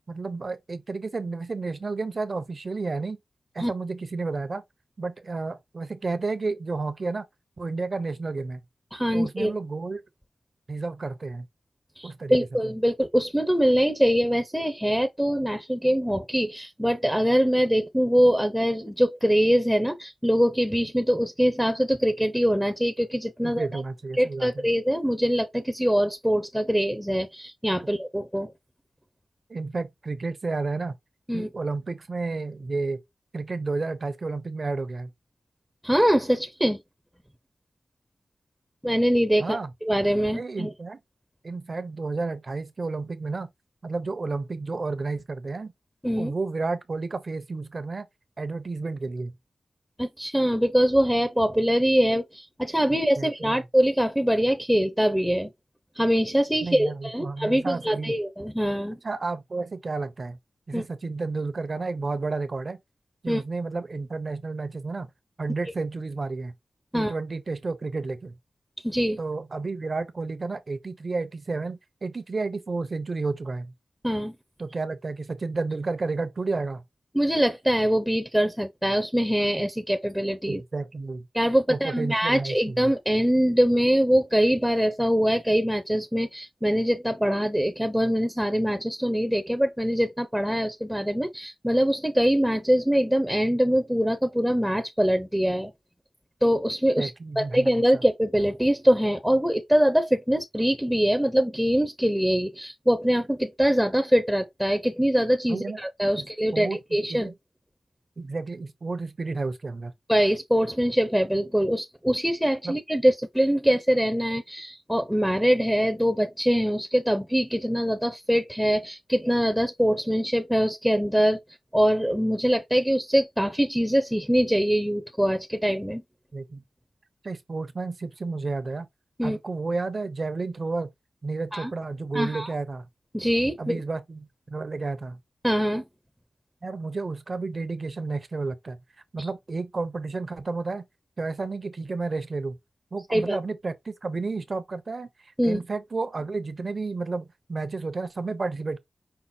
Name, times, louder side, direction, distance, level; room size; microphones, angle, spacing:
voice 1, 0.1-3.2 3.5-4.6 5.0-7.2 7.6-8.6 9.1-10.0 10.7-11.5 12.0-12.4 23.4-24.7 29.5-31.0 31.3-33.0 33.3-35.1 39.4-39.7 40.3-41.0 41.4-43.5 43.8-45.7 46.2-48.1 48.4-49.3 53.2-53.6 56.6-58.2 59.0-60.4 60.7-62.8 63.2-65.1 65.4-66.5 66.9-68.3 69.2-73.7 74.6-76.8 80.5-81.3 81.7-82.9 97.0-98.0 105.5-105.8 106.2-106.3 106.5-107.3 108.2-109.9 112.6-112.8 126.3-126.6 127.2-128.9 129.2-130.9 131.2-132.9 133.6-135.2 136.6-138.8 139.1-140.8 141.2-142.6 142.9-148.8, right 3 dB, 55° right, 0.9 m, -31 dB
voice 2, 8.9-9.6 12.0-23.7 24.2-28.5 31.3-31.5 35.8-36.8 38.8-40.7 46.0-46.3 50.0-55.5 55.9-59.0 60.7-60.8 63.3-63.4 66.9-67.1 68.8-69.2 74.0-74.3 77.1-80.6 81.3-95.7 96.4-97.1 97.4-107.3 110.1-121.4 121.7-126.0 129.2-129.4 131.5-131.7 132.1-132.5 133.1-133.8 135.4-135.8 139.2-139.3 143.1-143.4 145.4-145.6, equal, 5° right, 0.7 m, -23 dB
5.6 x 2.0 x 4.1 m
cardioid pair, 50°, 0 cm